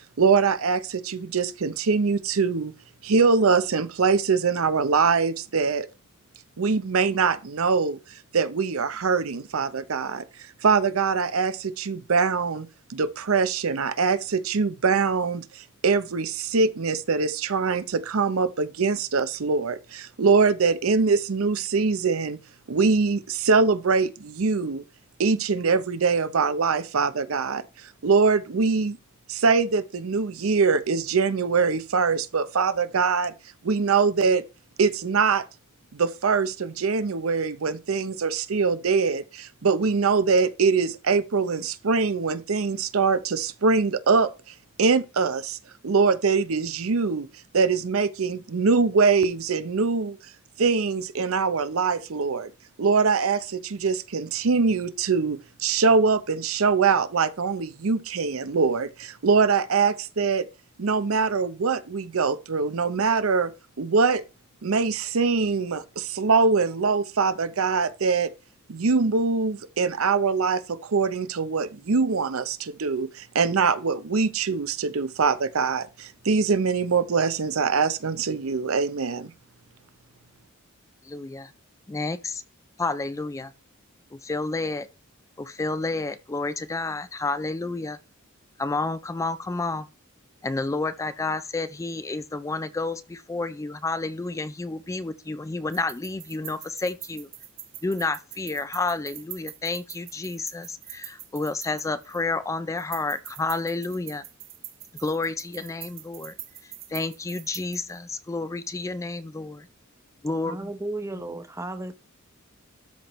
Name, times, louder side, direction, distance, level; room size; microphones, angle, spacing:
voice 1, 0.2-2.7 3.0-5.9 6.6-8.0 8.3-10.2 10.6-22.4 22.7-24.8 25.2-29.0 29.3-33.3 33.6-34.4 34.8-35.4 35.9-44.3 44.8-45.6 45.8-47.3 47.5-50.2 50.6-52.5 52.8-60.5 60.8-63.5 63.8-64.2 64.6-68.3 68.7-79.3, right 5 dB, 85° right, 0.7 m, -23 dB
voice 2, 81.0-81.5 81.9-82.4 82.8-83.5 84.1-84.9 85.4-88.0 88.6-89.9 90.4-97.3 97.8-104.2 105.0-106.3 106.6-109.7 110.2-110.7 111.1-111.4, left 3 dB, 15° left, 0.3 m, -30 dB
sound 1, 95.7-102.4 102.8-108.0, right 11 dB, 45° right, 1.5 m, -43 dB
voice 3, 110.5-111.9, right 2 dB, 15° right, 0.8 m, -34 dB
12.5 x 4.4 x 3.1 m
head